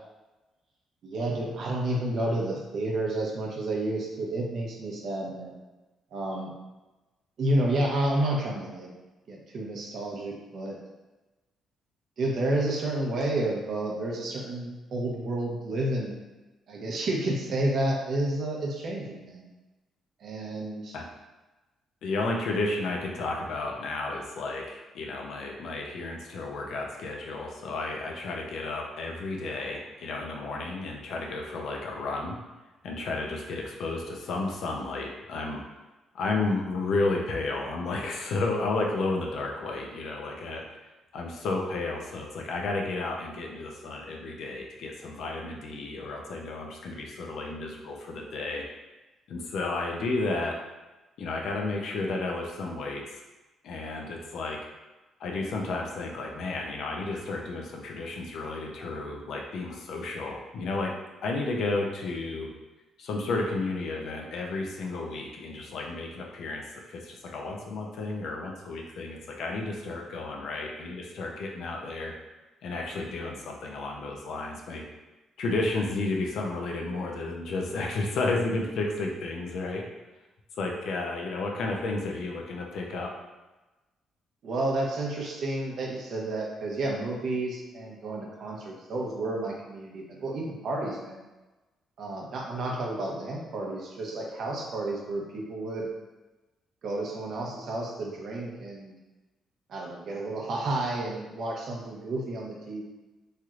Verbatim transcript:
yeah, dude, I don't even go to the theaters as much as I used to. It makes me sad, man. Um, you know, yeah, I'm not trying to like get too nostalgic, but dude, there is a certain way of uh, there's a certain old world living. I guess you could say that is uh, it's changing, man. And The only tradition I can talk about now is like, you know, my my adherence to a workout schedule. So I I try to get up every day, you know, in the morning and try to go for like a run and try to just get exposed to some sunlight. I'm I'm really pale. I'm like so I'm like glow in the dark white, you know, like I, I'm so pale. So it's like I gotta get out and get into the sun every day to get some vitamin D, or else I know I'm just gonna be sort of like miserable for the day. And so I do that. You know, I got to make sure that I lift some weights. And it's like, I do sometimes think, like, man, you know, I need to start doing some traditions related to like being social. You know, like, I need to go to some sort of community event every single week and just like make an appearance. If it's just like a once a month thing or a once a week thing, it's like, I need to start going, right? I need to start getting out there and actually doing something along those lines. My traditions need to be something related more than just exercising and fixing things, right? It's like, uh, you know, what kind of things are you looking to pick up? Well, that's interesting that you said that because yeah, movies and going to concerts, those were my community. But well, even parties, man. Uh, not I'm not talking about LAN parties, just like house parties where people would go to someone else's house to drink and I don't know, get a little high and watch something goofy on the T V.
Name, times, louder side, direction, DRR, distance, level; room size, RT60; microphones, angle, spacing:
voice 1, 1.0-5.5 6.1-6.5 7.4-8.9 9.3-10.8 12.2-16.1 16.7-19.5 20.2-21.0 84.4-91.2 92.0-95.9 96.8-99.0 99.7-102.8, right 1 dB, 65° right, -2 dB, 0.7 m, -30 dB
voice 2, 22.0-32.4 32.8-35.6 36.1-40.6 41.1-48.6 49.3-50.6 51.2-53.0 53.6-54.6 55.2-60.9 61.2-62.5 63.0-72.1 72.6-74.8 75.4-79.8 80.6-83.1, left 3 dB, 75° left, 0 dB, 0.5 m, -32 dB
3.2 x 2.9 x 2.4 m, 1.1 s
cardioid pair, 90°, 0 cm